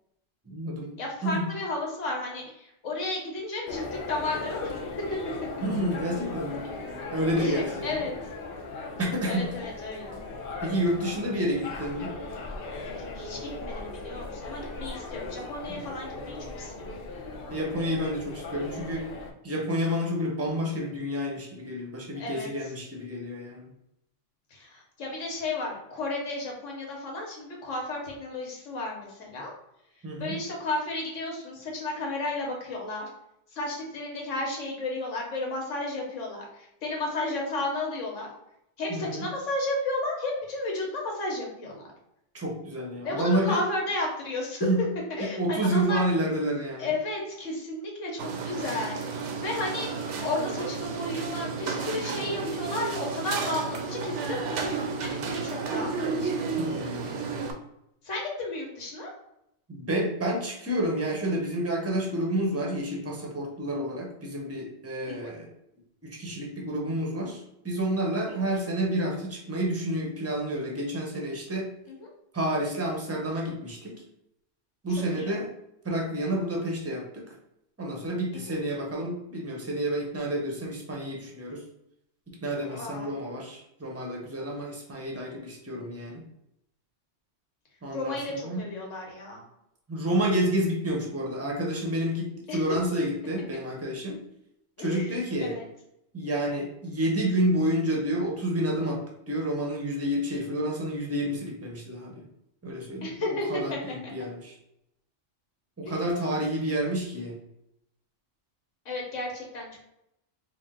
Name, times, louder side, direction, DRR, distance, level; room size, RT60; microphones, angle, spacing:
voice 1, 0.5-0.9 1.2-1.5 5.6-6.7 7.1-8.0 9.0-9.5 10.6-12.2 15.7-15.9 17.5-19.1 19.4-23.7 30.0-30.4 38.9-39.3 42.3-43.7 44.6-44.9 45.4-46.9 56.6-57.4 59.7-65.5 66.0-71.7 72.3-74.0 74.8-75.5 75.8-77.3 77.8-81.6 82.3-86.3 87.8-88.7 89.9-94.2 94.8-95.6 96.1-102.2 102.6-103.1 103.5-104.5 105.8-107.4, right 1 dB, 15° right, 0 dB, 0.6 m, -29 dB
voice 2, 1.0-4.7 7.3-8.1 9.3-10.2 13.1-17.0 22.1-22.5 24.5-29.5 30.2-33.1 33.5-38.3 38.8-41.9 43.0-44.7 45.2-46.0 46.8-56.4 58.0-59.1 65.1-65.3 68.3-68.5 71.9-72.1 75.2-75.4 78.3-78.4 82.7-83.1 87.9-89.4 92.5-92.6 94.8-95.6 103.0-103.8 105.8-106.0 108.8-109.8, left 2 dB, 75° left, -1 dB, 1.4 m, -33 dB
sound 1, 3.7-19.3, left 3 dB, 55° left, 0.7 m, -38 dB
sound 2, 48.2-57.5, right 4 dB, 75° right, 0.9 m, -32 dB
4.4 x 2.0 x 3.6 m, 0.81 s
omnidirectional pair, 1.3 m